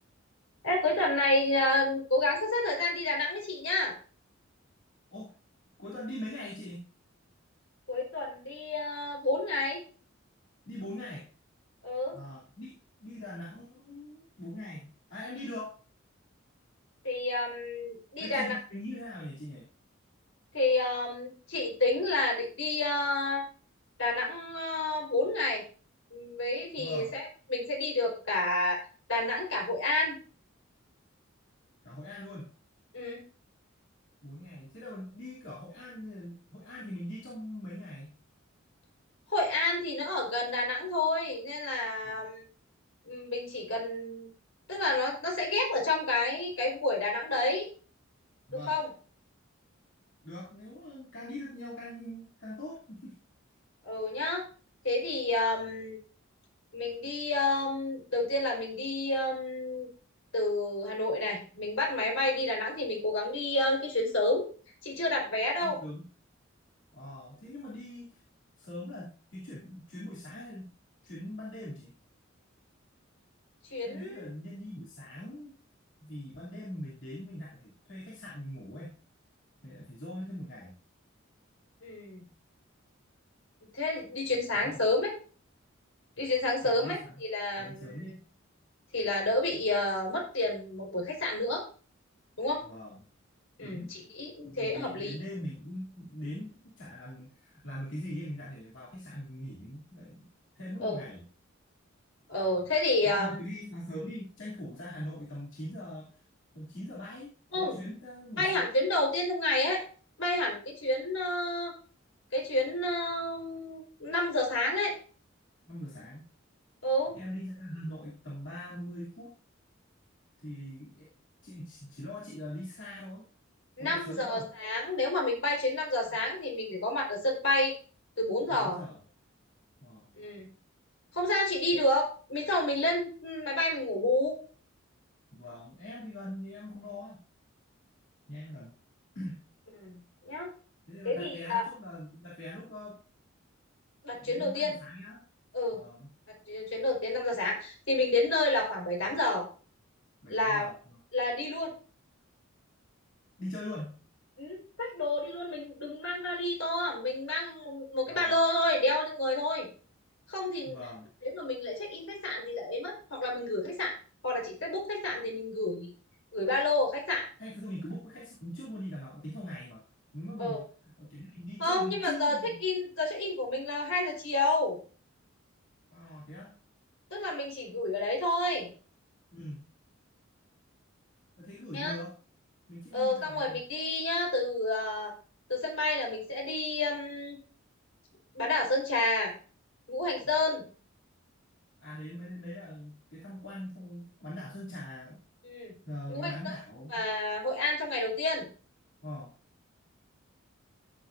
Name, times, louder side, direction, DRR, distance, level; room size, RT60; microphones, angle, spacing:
voice 1, 0.6-3.9 7.9-9.8 11.8-12.2 17.0-18.6 20.5-23.4 24.0-25.6 26.1-27.2 27.5-28.8 29.1-30.1 32.9-33.2 39.3-42.4 43.1-44.3 44.7-47.7 48.5-48.9 53.8-54.4 54.8-56.0 56.7-59.9 60.3-64.4 64.8-65.8 73.7-74.3 81.8-82.2 83.7-85.1 86.2-88.1 88.9-91.6 92.4-92.6 93.6-95.1 100.8-101.0 102.3-103.4 107.5-107.8 108.4-109.8 110.2-111.7 112.3-114.9 116.8-117.2 123.8-127.7 128.2-128.8 130.2-130.5 131.1-134.4 139.8-140.5 141.0-141.6 144.0-144.7 145.5-145.8 146.5-149.4 150.3-150.7 151.1-151.7 154.4-159.7 160.3-160.8 161.3-163.9 164.2-165.9 166.3-167.2 170.4-170.6 171.6-172.4 172.6-174.8 177.1-178.7 181.7-181.9 182.9-185.1 185.5-187.4 188.3-189.3 189.9-190.6 195.4-195.7 196.1-196.3 196.9-198.4, left 2 dB, 80° left, 0 dB, 4.6 m, -30 dB
voice 2, 5.8-6.9 10.7-11.3 12.1-15.7 18.2-19.7 26.8-27.1 31.8-32.5 34.2-38.2 42.0-42.2 48.5-48.8 50.2-53.1 65.6-66.0 66.9-68.2 68.6-70.7 71.0-71.9 73.8-75.5 76.0-78.9 79.6-80.7 84.5-84.8 86.6-87.0 87.6-88.2 92.6-93.0 93.6-93.9 94.4-100.3 100.5-101.2 103.0-106.1 106.5-108.6 115.7-116.3 117.1-119.3 120.4-121.1 121.4-123.2 123.8-124.5 126.1-126.2 128.5-129.0 129.8-130.1 135.3-137.2 138.3-138.7 139.1-139.4 140.9-143.0 144.2-145.2 145.7-146.1 150.2-151.0 153.4-153.9 158.1-158.3 160.6-161.1 167.4-169.8 170.1-172.6 175.9-176.5 179.3-179.6 181.4-182.1 182.7-183.7 191.8-195.2 195.9-197.0 199.0-199.3, left 1 dB, 65° left, -7 dB, 2.9 m, -42 dB
14.5 x 7.4 x 2.6 m, 0.38 s
head